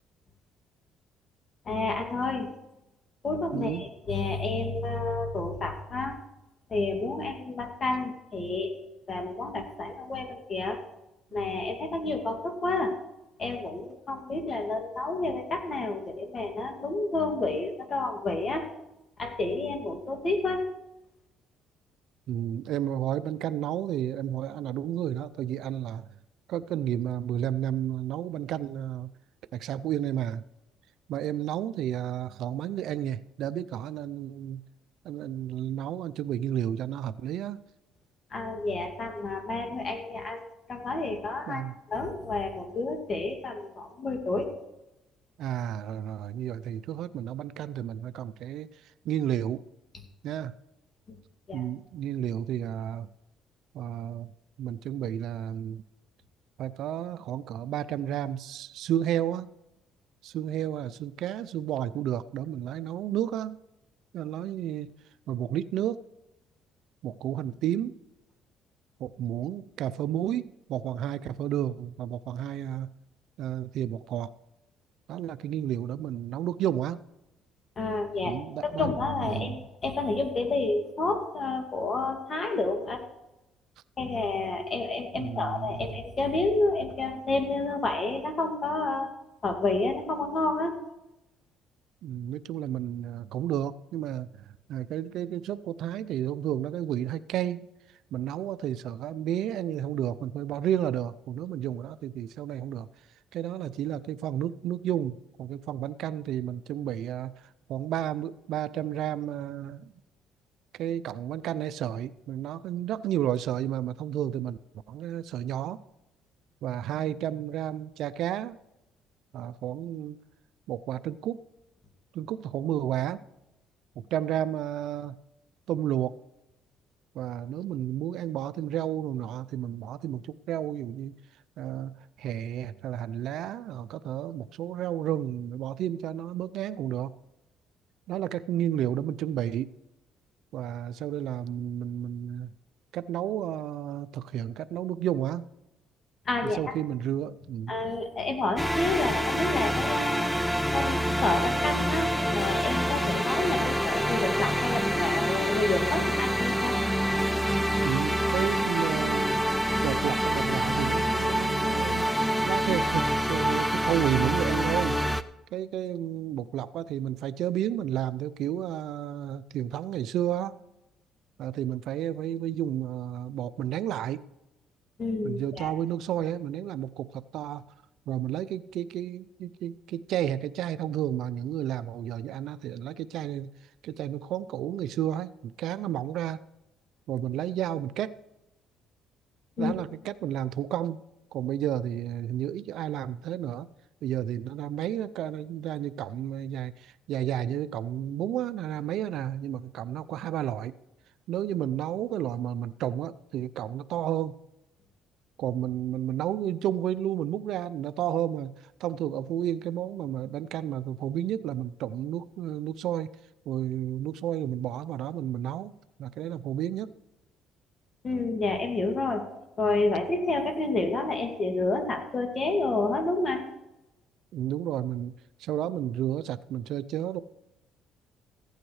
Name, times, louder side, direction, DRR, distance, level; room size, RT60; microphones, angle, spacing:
voice 1, 1.7-2.5 3.2-6.2 6.7-8.8 9.1-10.8 11.3-13.0 13.4-18.7 19.2-20.7 38.3-40.4 40.7-41.6 41.9-44.5 51.1-51.2 51.5-51.6 77.8-78.4 78.6-83.1 84.0-89.1 89.4-90.8 146.3-146.7 147.7-150.3 150.7-156.8 175.0-175.7 189.6-189.7 218.0-223.4, left 2 dB, 35° left, 4 dB, 2.4 m, -29 dB
voice 2, 3.5-3.9 22.3-26.1 26.5-29.1 29.5-30.4 31.1-34.6 35.0-37.6 41.5-41.8 45.4-48.7 49.0-49.6 50.2-50.5 51.5-53.1 53.7-54.3 54.6-55.8 56.6-59.5 60.2-63.6 64.1-64.9 65.3-66.0 67.0-68.0 69.0-72.9 73.4-74.3 75.1-77.0 78.2-78.9 79.2-79.5 85.1-85.9 92.0-94.3 94.7-97.7 98.1-102.9 103.3-109.9 110.8-114.6 114.9-115.8 116.6-118.5 119.3-120.2 120.7-121.4 122.1-123.2 124.0-125.1 125.7-126.1 127.1-131.1 131.6-131.9 132.2-137.1 138.1-139.7 140.5-142.5 142.9-145.5 146.4-147.7 157.8-159.3 159.8-162.1 162.5-165.0 165.5-170.6 171.4-174.2 175.2-177.6 178.1-183.5 183.8-186.4 187.1-188.1 189.6-191.0 191.3-193.7 194.0-200.7 201.3-204.3 205.4-208.5 208.8-213.1 213.5-215.7 216.0-216.9 224.3-225.1 225.4-227.2, right 11 dB, 70° right, 15 dB, 0.5 m, -31 dB
sound 1, 148.6-165.2, equal, ahead, 0.6 m, -27 dB
15.5 x 9.1 x 4.8 m, 0.92 s
cardioid pair, 100°, 0 cm